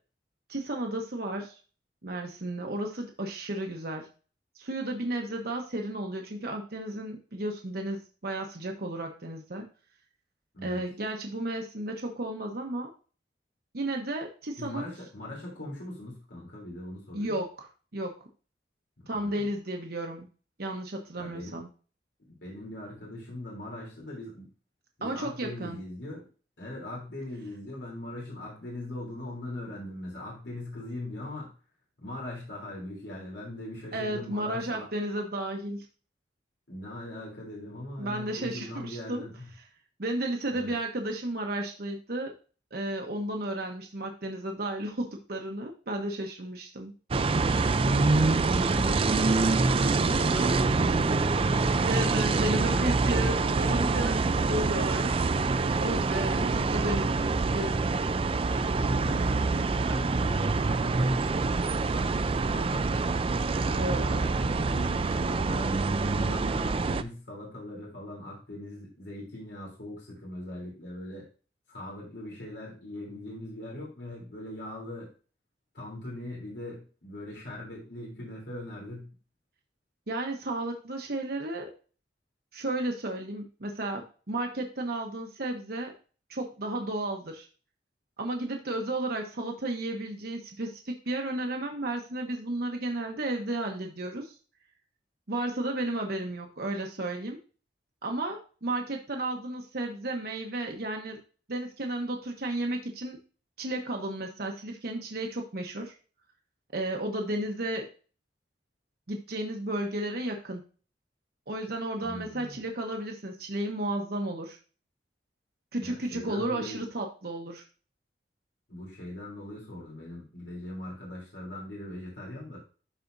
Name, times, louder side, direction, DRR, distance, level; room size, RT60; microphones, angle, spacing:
voice 1, 0.5-1.6 2.0-4.1 4.5-9.6 10.6-12.9 13.7-14.9 17.1-18.1 19.1-20.3 20.6-21.7 25.0-25.8 33.9-35.8 38.0-39.2 40.0-42.3 42.7-46.9 51.8-55.2 55.8-57.7 63.8-64.3 80.1-81.7 82.5-85.9 86.3-87.5 88.2-94.4 95.3-97.4 98.0-101.2 101.5-103.2 103.6-105.9 106.7-107.9 109.1-110.6 111.5-114.6 115.7-117.6, right 1 dB, 60° right, 2 dB, 1.0 m, -33 dB
voice 2, 14.6-17.4 19.0-19.5 21.1-21.6 22.4-24.5 25.0-26.3 26.6-31.5 32.0-34.9 36.7-39.5 40.5-40.7 47.7-52.8 53.3-53.8 56.4-56.7 58.6-61.5 61.9-62.9 63.6-65.8 66.2-71.3 71.7-75.1 75.7-79.1 112.0-112.6 115.8-116.8 118.7-122.6, left 1 dB, 80° left, -3 dB, 3.3 m, -40 dB
sound 1, 47.1-67.0, right 3 dB, 30° right, 0.4 m, -26 dB
12.0 x 4.3 x 2.6 m, 0.37 s
head